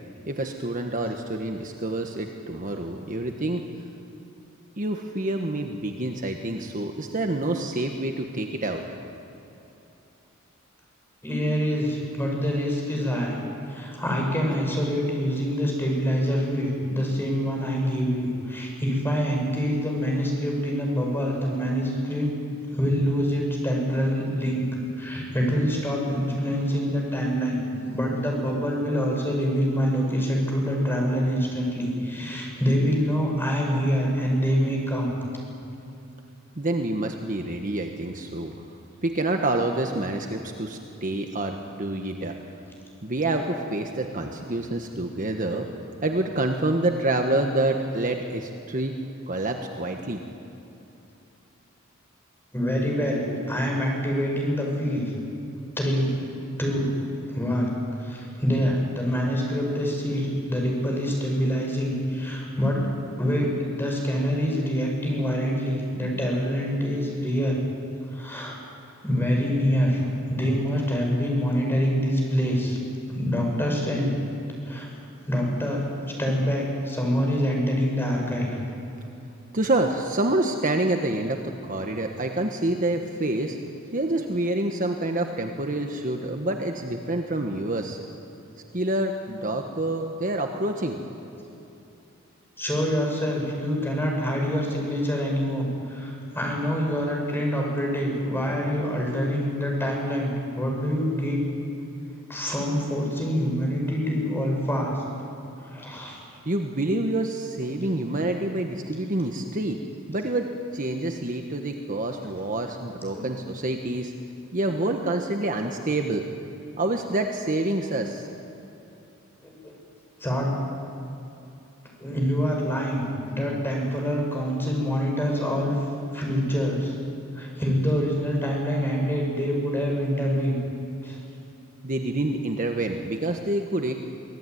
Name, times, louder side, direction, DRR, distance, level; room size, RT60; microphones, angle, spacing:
voice 1, 0.3-3.6 4.8-8.8 36.6-38.5 39.0-42.4 43.0-45.7 46.0-48.9 49.3-50.2 79.5-83.6 83.9-88.0 88.7-91.0 106.4-109.8 110.1-110.5 110.7-114.1 114.5-116.2 116.8-118.3 131.8-133.9, right 2 dB, 40° right, 4 dB, 1.4 m, -27 dB
voice 2, 11.2-13.4 13.7-22.3 22.6-24.6 25.0-35.1 52.5-55.1 55.8-56.1 56.6-56.9 57.2-57.7 58.0-62.8 63.2-67.6 68.1-68.6 69.0-72.8 73.1-74.1 74.6-74.9 75.3-78.6 92.6-101.4 102.3-105.0 105.6-106.2 113.1-113.2 119.4-119.7 120.2-120.5 122.0-125.8 126.1-126.9 127.3-130.6 131.0-131.2, equal, 10° left, -1 dB, 6.3 m, -25 dB
24.5 x 18.0 x 9.5 m, 2.8 s
head